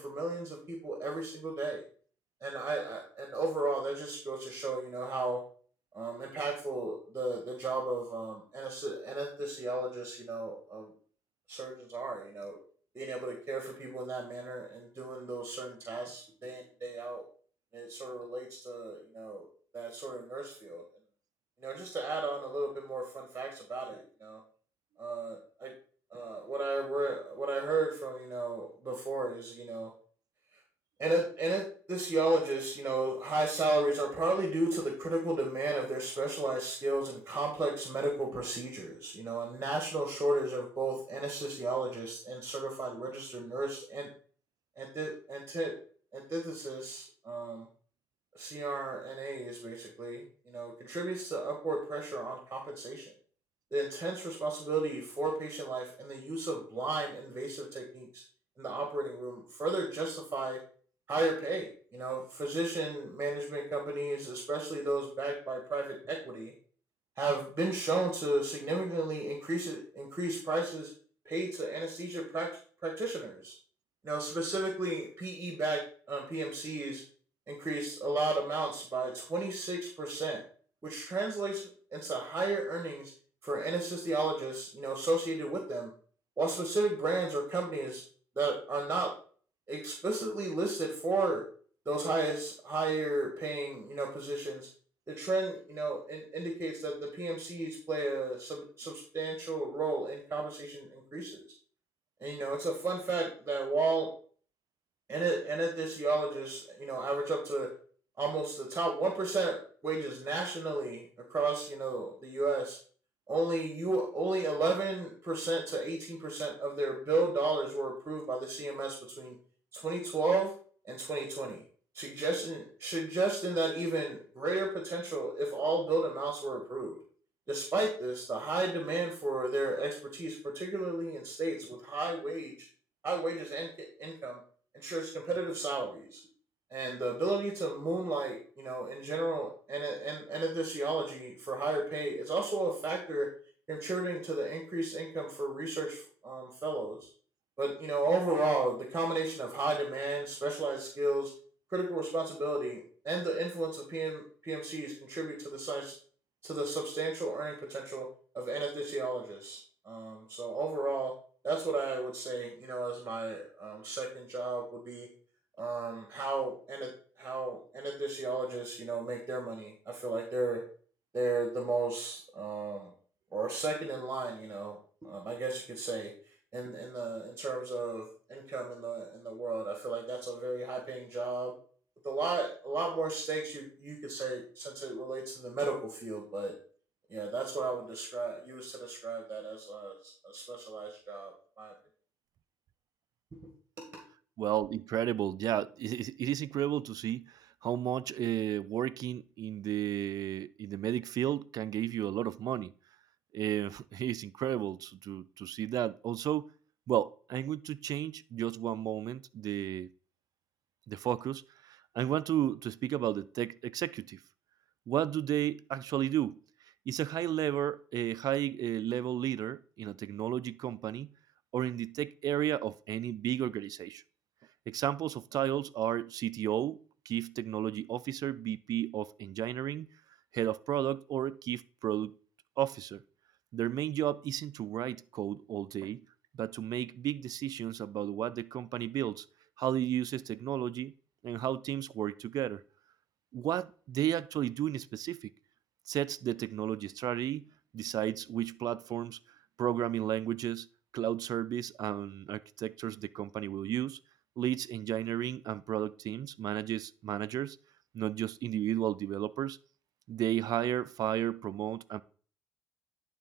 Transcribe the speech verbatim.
for millions of people every single day. And I, I and overall, that just goes to show, you know, how um, impactful the, the job of um, anesthesiologists, you know, um, surgeons are, you know, being able to care for people in that manner and doing those certain tasks day in, day out. And it sort of relates to, you know, that sort of nurse field. And, you know, just to add on a little bit more fun facts about it, you know, uh, I uh, what I were what I heard from, you know, before is, you know, and anesthesiologists, you know, high salaries are partly due to the critical demand of their specialized skills in complex medical procedures. You know, a national shortage of both anesthesiologists and certified registered nurse and antithesis, antithesis, um, C R N As basically, you know, contributes to upward pressure on compensation. The intense responsibility for patient life and the use of blind invasive techniques in the operating room further justify higher pay. You know, physician management companies, especially those backed by private equity, have been shown to significantly increase it, increase prices paid to anesthesia pract- practitioners. You know, specifically P E-backed um, P M Cs increased allowed amounts by twenty-six percent, which translates into higher earnings for anesthesiologists, you know, associated with them, while specific brands or companies that are not explicitly listed for those highest, higher paying, you know, positions. The trend, you know, in, indicates that the P M Cs play a sub- substantial role in compensation increases. And, you know, it's a fun fact that while anesthesiologists, you know, average up to almost the top one percent wages nationally across, you know, the U S, only you only eleven percent to eighteen percent of their billed dollars were approved by the C M S between twenty twelve and twenty twenty, suggesting suggesting that even greater potential if all billed amounts were approved. Despite this, the high demand for their expertise, particularly in states with high wage, high wages and income, ensures competitive salaries. And the ability to moonlight, you know, in general, and and anesthesiology for higher pay is also a factor contributing to the increased income for research um, fellows. But, you know, overall, the combination of high demand, specialized skills, critical responsibility, and the influence of P M, P M Cs contribute to the size to the substantial earning potential of anesthesiologists. Um, so overall, that's what I would say, you know, as my um, second job would be. Um, how and how anesthesiologists, you know, make their money. I feel like they're they're the most um, or second in line, you know. Um, I guess you could say in in the in terms of income in the in the world. I feel like that's a very high paying job with a lot a lot more stakes. You you could say since it relates to the medical field, but yeah, that's what I would describe. Use to describe that as a, a specialized job, in my opinion. Well, incredible. Yeah, it, it is incredible to see how much uh, working in the in the medic field can give you a lot of money. Uh, it's incredible to, to to see that. Also, well, I'm going to change just one moment the the focus. I want to to speak about the tech executive. What do they actually do? It's a high level a high uh, level leader in a technology company or in the tech area of any big organization. Examples of titles are C T O, Chief Technology Officer, V P of Engineering, Head of Product, or Chief Product Officer. Their main job isn't to write code all day, but to make big decisions about what the company builds, how it uses technology, and how teams work together. What they actually do in specific sets the technology strategy, decides which platforms, programming languages, cloud service, and architectures the company will use, leads engineering and product teams, manages managers, not just individual developers. They hire, fire, promote, and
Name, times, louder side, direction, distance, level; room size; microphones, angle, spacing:
voice 1, 0.0-1.8 2.4-5.4 5.9-10.9 11.5-12.6 12.9-17.2 17.7-19.5 19.7-20.8 21.6-24.4 25.0-25.7 26.1-29.9 31.0-44.1 44.8-45.7 46.1-47.7 48.3-53.1 53.7-58.2 58.6-60.6 61.1-66.5 67.2-70.9 71.3-72.5 72.8-73.5 74.0-75.8 76.1-77.0 77.5-80.4 80.8-83.1 83.4-85.9 86.4-88.0 88.4-89.1 89.7-91.4 91.9-94.7 95.1-101.4 102.2-104.1 105.1-107.7 108.2-112.8 113.3-119.3 119.7-120.5 120.8-121.6 121.9-127.0 127.5-132.7 133.0-134.4 134.7-136.2 136.7-143.3 143.7-147.1 147.6-151.3 151.7-155.9 156.4-158.1 158.3-161.1 161.4-165.1 165.6-166.9 167.2-170.6 171.1-172.9 173.3-176.1 176.5-181.5 182.0-186.5 187.1-191.7, right 2 dB, 35° right, 2.0 m, -34 dB
voice 2, 194.4-202.7 203.3-206.5 206.9-209.9 210.9-214.2 214.9-216.4 216.9-221.1 221.5-224.0 224.7-226.8 227.1-229.9 230.3-232.1 232.6-233.0 233.5-236.0 236.4-239.3 239.6-240.9 241.2-242.6 243.3-245.3 245.9-247.5 247.7-249.2 249.6-250.7 250.9-254.0 254.4-257.6 257.9-259.6 260.1-262.0, right 11 dB, 65° right, 0.4 m, -33 dB
10.5 x 3.7 x 4.1 m
supercardioid pair, 75°, 7 cm